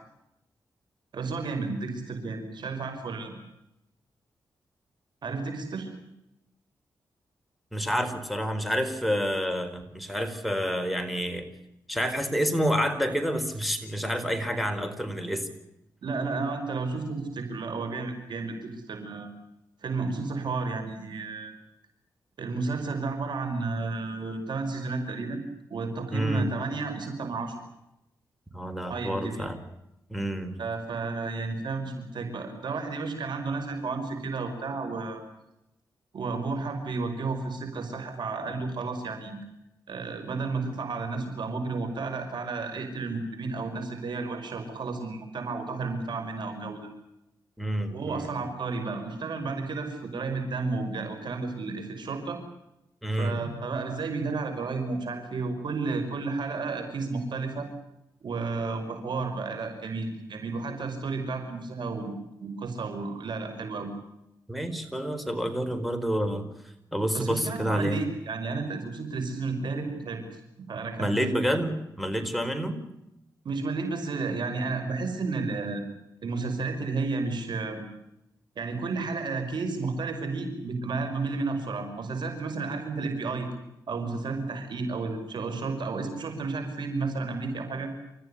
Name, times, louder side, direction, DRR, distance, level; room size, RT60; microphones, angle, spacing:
voice 1, 1.1-3.3 5.2-5.9 16.0-19.3 19.8-21.5 22.4-25.4 25.7-27.6 28.9-29.5 30.6-35.2 36.1-39.4 39.9-46.9 47.9-52.4 53.1-57.7 58.2-62.1 62.4-63.9 67.1-70.2 70.7-71.2 73.4-75.8 76.2-77.8 78.6-83.5 83.9-87.9, right 3 dB, 70° right, 5 dB, 5.5 m, -32 dB
voice 2, 7.7-11.5 11.9-15.5 26.1-26.5 28.5-29.6 30.1-30.6 47.6-48.3 53.0-53.5 64.5-66.5 66.9-68.0 71.0-72.8, equal, ahead, 9 dB, 4.5 m, -28 dB
29.0 x 14.5 x 10.0 m, 0.87 s
cardioid pair, 75°, 8 cm